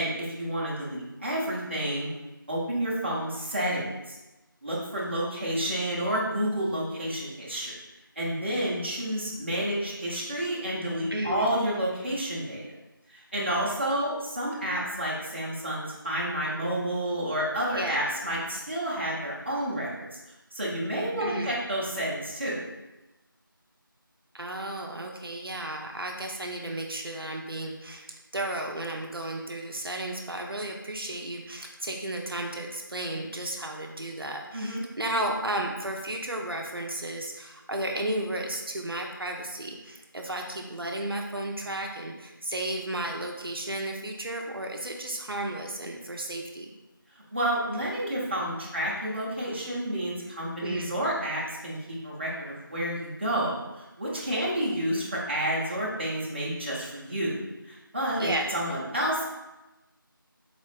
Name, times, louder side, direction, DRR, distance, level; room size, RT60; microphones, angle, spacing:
voice 1, 0.0-2.1 2.5-4.2 4.6-7.8 8.2-12.6 13.1-20.1 20.5-22.6 34.5-34.8 47.3-57.4 57.6-59.3, right 1 dB, 30° right, -6 dB, 0.9 m, -30 dB
voice 2, 11.1-11.5 17.7-18.0 21.2-21.5 24.3-28.1 28.3-46.7 50.6-50.9 58.2-58.5, right 1 dB, 85° right, 1 dB, 0.6 m, -33 dB
4.0 x 3.1 x 3.3 m, 1.0 s
figure-of-eight pair, 170°, 12 cm